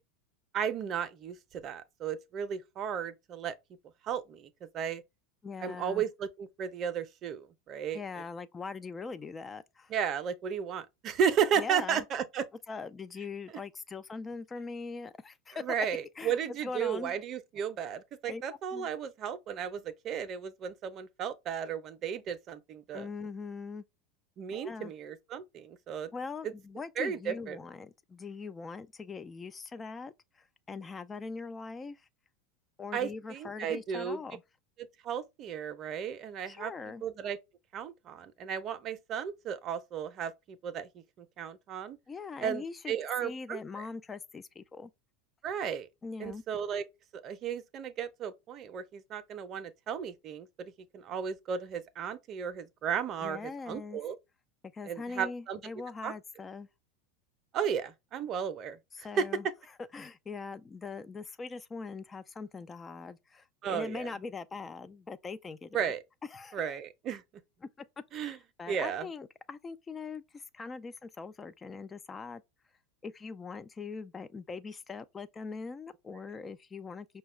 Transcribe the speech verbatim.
I'm not used to that, so it's really hard to let people help me 'cause I I'm Yeah. always looking for the other shoe, right? And Yeah, like, why did you really do that? Yeah, like, "What do you want?" Yeah. "What's up? Did you, like, steal something from me?" Like, Right. "What did "What's you going do? on?" Why do you feel bad?" 'Cause, like, that's all I was help when I was a kid, it was when someone felt bad or when they did something to Mhm. mean to Yeah. me or something, so it's Well, it's it's what do very you different. want? Do you want to get used to that and have that in your life, or do I you think prefer to I be shut do because off? it's healthier, right? And I have Sure. people that I can count on, and I want my son to also have people that he can count on, Yeah, and and he should they are see that perfect. mom trusts these people. Right. And Yeah. so, like, s he's gonna get to a point where he's not gonna wanna tell me things, but he can always go to his auntie or his grandma or his Yes, uncle because, and have honey, they somebody to will talk hide to. stuff. Oh, yeah, I'm well aware. So, yeah, the the sweetest ones have something to hide, and Oh, it may yeah. not be that bad, but they think it is. Right. Right. But I Yeah. think I think, you know, just kinda do some soul searching and decide if you want to ba baby step let them in or if you wanna keep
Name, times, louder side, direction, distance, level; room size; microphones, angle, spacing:
voice 1, 0.5-3.5 4.0-5.0 5.6-8.0 9.9-12.5 15.6-23.1 24.4-26.1 26.4-26.5 27.0-27.6 32.9-34.2 34.8-36.7 37.0-37.4 37.7-42.0 42.4-43.8 45.4-45.9 46.2-46.8 47.1-54.2 54.8-55.6 56.0-56.1 57.5-59.3 63.6-64.1 65.7-66.0 66.5-67.2 68.1-68.4 68.7-69.1, right 7 dB, 40° right, 0.6 m, -34 dB
voice 2, 5.4-6.0 7.9-9.9 11.6-12.0 12.7-15.6 16.2-16.4 16.6-17.1 18.3-18.4 18.7-18.9 22.9-23.8 24.5-24.9 26.1-32.1 32.8-34.4 36.5-37.0 42.1-43.0 43.2-44.9 46.0-46.4 53.2-54.0 54.7-56.7 58.9-59.5 59.9-65.8 66.3-66.7 67.6-72.4 73.0-77.1, left 4 dB, 20° left, 0.3 m, -42 dB
5.3 x 2.2 x 3.1 m
hypercardioid pair, 85°, 0 cm